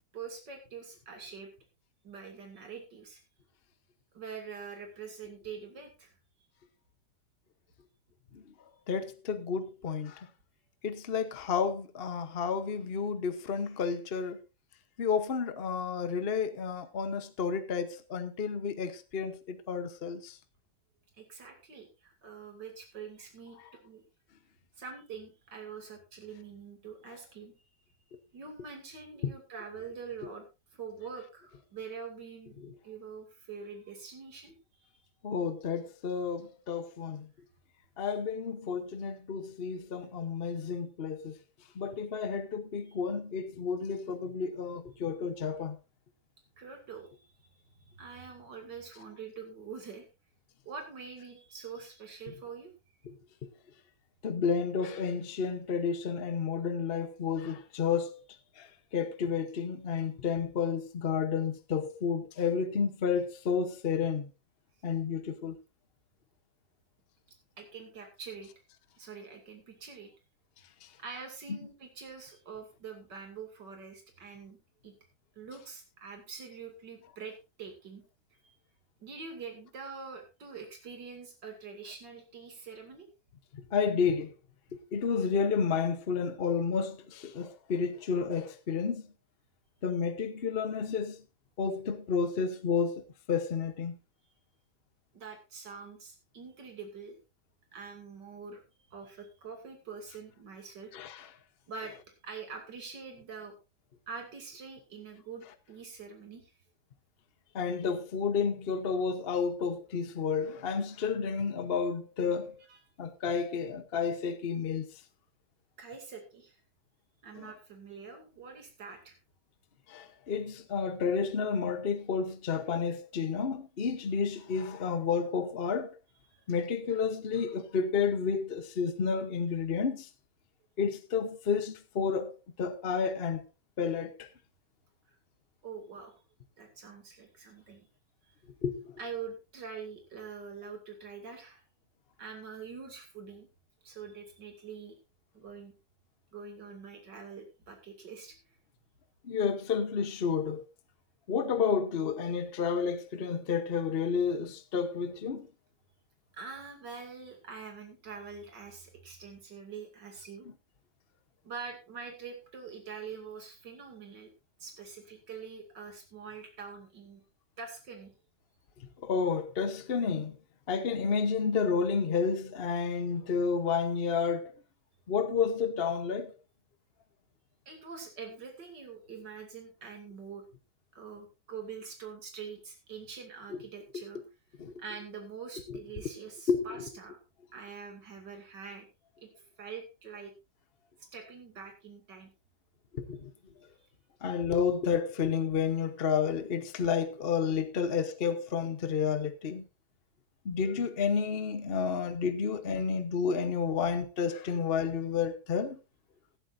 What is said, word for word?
Perspectives are shaped by the narratives were uh, represented with. That's the good point. It's like how uh, how we view different culture. We often uh, rely uh, on a stereotypes until we experience it ourselves. Exactly, uh, which brings me to something I was actually meaning to ask you. You mentioned you traveled a lot for work. Where have been your favorite destination? Oh, that's a tough one. I've been fortunate to see some amazing places, but if I had to pick one, it would be probably uh, Kyoto, Japan. Kyoto. I have always wanted to go there. What made it so special for you? The blend of ancient tradition and modern life was just captivating, and temples, gardens, the food, everything felt so serene and beautiful. I can capture it. Sorry, I can picture it. I have seen pictures of the bamboo forest and it looks absolutely breathtaking. Did you get the to experience a traditional tea ceremony? I did. It was really mindful and almost s- a spiritual experience. The meticulousness of the process was fascinating. That sounds incredible. I'm more of a coffee person myself, but I appreciate the artistry in a good tea ceremony. And the food in Kyoto was out of this world. I'm still dreaming about the uh, kaike, kaiseki meals. Kaiseki, I'm not familiar. What is that? It's a traditional multi-course Japanese dinner. Each dish is a work of art, meticulously prepared with seasonal ingredients. It's the feast for the eye and palate. Oh wow, that sounds like something I would try, uh, love to try that. I'm a huge foodie, so definitely going going on my travel bucket list. You absolutely should. What about you? Any travel experience that have really stuck with you? Ah, well, I haven't traveled as extensively as you, but my trip to Italy was phenomenal, specifically a small town in Tuscany. Oh, Tuscany. I can imagine the rolling hills and the vineyard. What was the town like? It was everything you imagine and more. Uh, cobblestone streets, ancient architecture, and the most delicious pasta I have ever had. It felt like stepping back in time. I love that feeling when you travel. It's like a little escape from the reality. Did you any uh, did you any do any wine tasting while you were there?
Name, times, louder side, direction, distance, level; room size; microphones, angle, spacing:
voice 1, 0.1-1.5 2.0-3.2 4.1-6.1 21.2-24.0 24.8-27.5 28.3-30.5 30.7-32.6 32.8-34.5 34.8-34.9 42.9-43.0 46.6-47.3 47.9-50.1 50.6-52.7 67.6-68.5 69.0-70.1 71.0-74.6 74.8-74.9 75.4-78.0 78.3-78.5 79.0-83.1 95.1-97.1 97.7-98.6 98.9-100.9 101.7-103.5 104.1-106.5 112.7-112.8 115.8-116.6 117.2-119.2 126.3-126.4 135.6-136.1 136.6-137.9 138.3-138.4 139.0-141.6 142.2-143.5 143.8-144.9 145.3-145.7 146.3-148.4 156.3-160.5 161.4-164.3 164.6-167.2 167.6-168.1 177.7-180.4 180.9-184.2 184.8-187.2 187.5-188.9 189.2-190.3 191.0-192.3, right 5 dB, 85° right, 3.1 m, -45 dB
voice 2, 8.9-10.3 10.8-14.4 15.0-20.4 29.2-29.3 32.6-32.8 35.2-37.3 38.0-41.4 41.7-45.8 53.0-53.2 53.4-53.5 54.2-58.2 58.6-64.3 64.8-65.6 71.5-71.6 83.5-84.3 84.7-89.1 89.8-91.2 91.6-94.0 100.9-101.3 107.5-112.6 113.0-114.9 117.4-117.5 119.9-126.0 126.5-130.1 130.8-133.4 133.8-134.3 138.6-139.0 149.2-150.6 151.3-155.5 169.0-170.4 170.7-174.5 175.1-176.3 183.9-184.0 184.6-184.7 185.7-185.8 186.5-186.9 192.9-193.3 194.2-199.7 200.4-205.8, left 6 dB, 40° left, 1.1 m, -31 dB
16.5 x 11.5 x 2.6 m
omnidirectional pair, 1.8 m